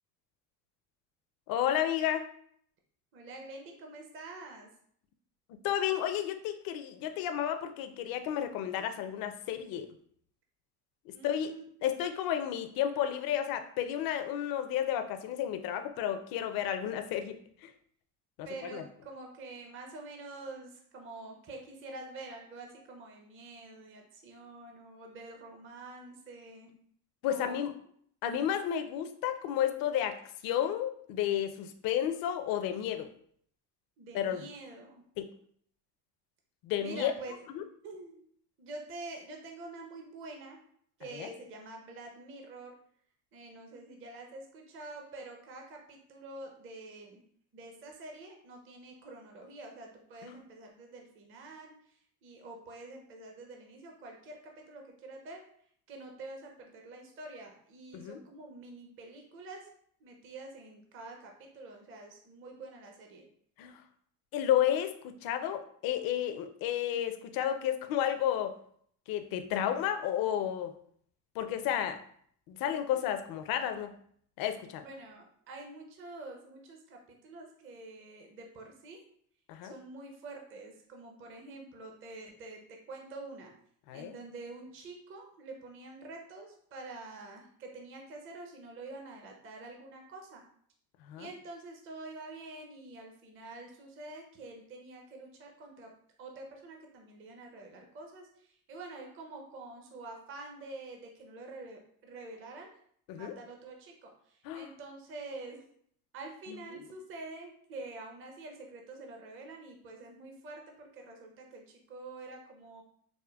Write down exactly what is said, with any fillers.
Hola amiga, Hola Glendy, ¿cómo estás? ¿todo bien? Oye, yo te querí- yo te llamaba porque quería que me recomendaras alguna serie. Estoy, Mm, estoy como en mi tiempo libre, o sea, pedí una- unos días de vacaciones en mi trabajo, pero quiero ver alguna serie. No sé cuál. pero como que más o menos como qué quisieras ver, algo así como de miedo, de acción o de romance Pues a o mí, a mí más me gusta como esto de acción, de suspenso o de miedo, de pero miedo. sí, de Mira, miedo. pues Ujú. yo te, yo tengo una muy buena A que se ver. llama Black Mirror. Eh, no sé si ya la has escuchado, pero cada capítulo de, de esta serie no tiene cronología, o sea, tú puedes empezar desde el final y, o puedes empezar desde el inicio, cualquier capítulo que quieras ver, que no te vas a perder la historia. Y son Ujú. como mini películas metidas en cada capítulo, o sea, es muy buena la serie. Eh, Lo he escuchado, eh, eh, he escuchado que es como algo que te trauma o porque, o sea, salen cosas como raras, ¿no? He escuchado. Bueno, hay muchos, muchos capítulos que de por sí son Ajá. muy fuertes, como por ejemplo, te, te, te cuento una, A en ver. donde un chico le ponían retos para que tenía que hacer o si no lo iban a delatar alguna cosa. Y Ajá. entonces todo iba bien y al final sucede que él tenía que luchar contra otra persona que también le iban a revelar cosas. Y bueno, él como con su afán de, de que no lo rele- revelaran, mata Ujú. al otro chico. ¡Ah! Entonces, al final No. sucede que aún así el secreto se lo revelan y pues es muy fuerte porque resulta que el chico era como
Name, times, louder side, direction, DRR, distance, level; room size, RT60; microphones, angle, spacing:
voice 1, 1.5-2.3 5.5-9.9 11.1-11.5 11.8-17.7 18.4-18.8 27.2-27.7 28.2-30.2 30.4-33.1 34.1-34.4 35.2-35.3 36.6-37.1 37.5-37.6 41.1-41.3 50.2-50.4 57.9-58.2 63.6-63.8 64.3-68.6 69.1-70.7 71.4-72.0 72.5-73.9 74.4-74.8 79.5-79.7 83.9-84.1 91.0-91.3 103.1-103.4 104.4-104.7, left 10 dB, 50° left, 8 dB, 0.5 m, -32 dB
voice 2, 3.1-4.7 11.1-11.7 18.4-26.7 27.3-27.6 34.0-35.0 36.8-37.4 37.8-38.2 38.6-40.6 41.0-42.8 43.3-47.2 47.5-55.4 55.9-59.7 60.0-63.3 74.8-79.0 79.6-83.5 83.9-90.4 91.2-95.9 96.2-102.7 103.1-105.6 106.1-112.8, right 2 dB, 30° right, 2 dB, 0.5 m, -47 dB
4.9 x 2.1 x 2.2 m, 0.62 s
supercardioid pair, 110°, 47 cm